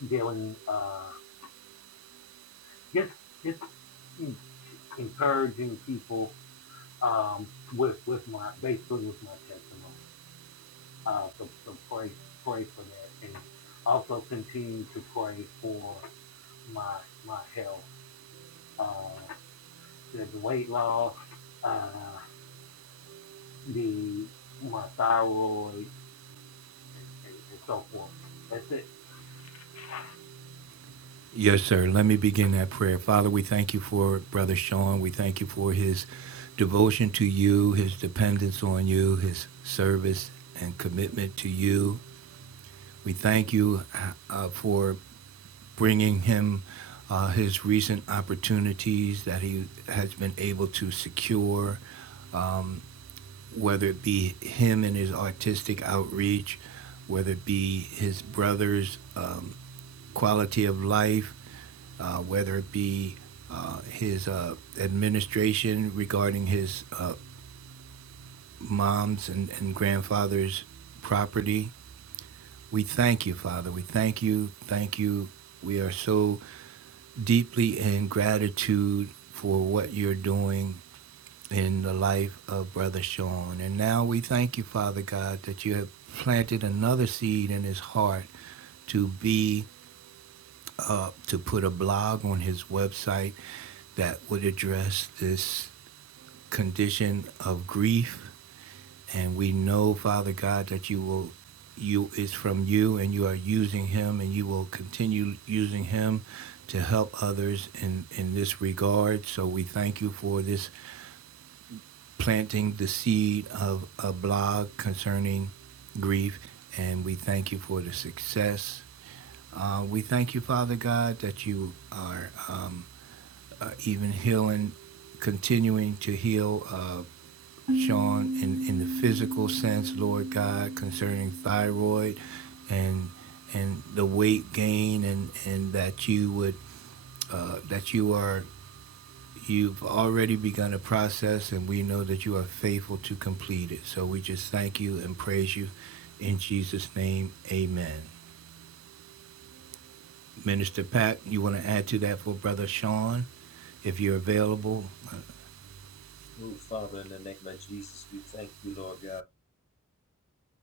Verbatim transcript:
Galen, uh, just just encouraging people um, with with my basically with my testimony. Uh, so, so pray pray for that, and also continue to pray for my my health. Uh, the, the weight loss, uh, the my thyroid, and, and, and so forth. That's it. Yes, sir. Let me begin that prayer. Father, we thank you for Brother Sean. We thank you for his devotion to you, his dependence on you, his service and commitment to you. We thank you uh, for bringing him uh, his recent opportunities that he has been able to secure, um, whether it be him and his artistic outreach, whether it be his brother's um, quality of life, uh, whether it be uh, his uh, administration regarding his uh, mom's and, and grandfather's property. We thank you, Father. We thank you. Thank you. We are so deeply in gratitude for what you're doing in the life of Brother Sean. And now we thank you, Father God, that you have planted another seed in his heart to be Uh, to put a blog on his website that would address this condition of grief. And we know, Father God, that you will, you is from you, and you are using him, and you will continue using him to help others in, in this regard. So we thank you for this planting the seed of a blog concerning grief, and we thank you for the success. Uh, we thank you, Father God, that you are um, uh, even healing, continuing to heal uh, Sean in, in the physical sense, Lord God, concerning thyroid and and the weight gain, and, and that you would uh, that you are you've already begun a process, and we know that you are faithful to complete it. So we just thank you and praise you in Jesus' name. Amen. Minister Pat, you want to add to that for Brother Sean, if you're available? Oh, Father, in the name of Jesus, we thank you, Lord God.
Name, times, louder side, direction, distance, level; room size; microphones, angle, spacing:
voice 1, 0.0-1.2 2.9-3.1 3.4-3.5 4.2-4.4 4.9-6.3 7.0-9.9 11.1-12.1 12.5-13.4 13.9-16.0 16.7-17.8 18.8-19.3 20.1-21.2 21.6-22.3 23.7-24.3 24.6-25.9 27.0-28.1 28.5-28.8 29.8-30.2, left 4 dB, 80° left, 0.6 m, -32 dB
voice 2, 31.4-33.7 33.9-36.0 36.6-40.3 40.6-42.0 43.1-45.0 45.8-46.6 47.1-51.8 52.3-52.8 53.5-56.6 57.1-59.5 60.2-61.2 62.0-63.1 63.5-67.1 68.7-70.6 71.0-71.6 72.7-75.3 75.6-76.4 77.2-79.1 79.4-80.8 81.5-84.5 84.7-85.9 86.1-88.2 88.9-89.6 90.8-93.6 94.0-95.6 96.5-98.2 99.1-101.3 101.8-110.7 111.7-111.8 112.2-115.5 116.0-116.3 116.7-118.8 119.6-122.8 123.6-124.7 125.2-127.0 127.8-132.1 132.7-133.1 133.5-136.5 137.3-138.4 139.5-143.0 143.3-145.7 146.2-148.1 150.5-153.2 153.8-155.2, right 7 dB, 65° right, 0.4 m, -27 dB
sound 1, 127.7-133.0, right 1 dB, 85° right, 1.3 m, -33 dB
voice 3, 156.4-159.2, left 2 dB, 30° left, 0.6 m, -40 dB
4.6 x 2.4 x 3.3 m
head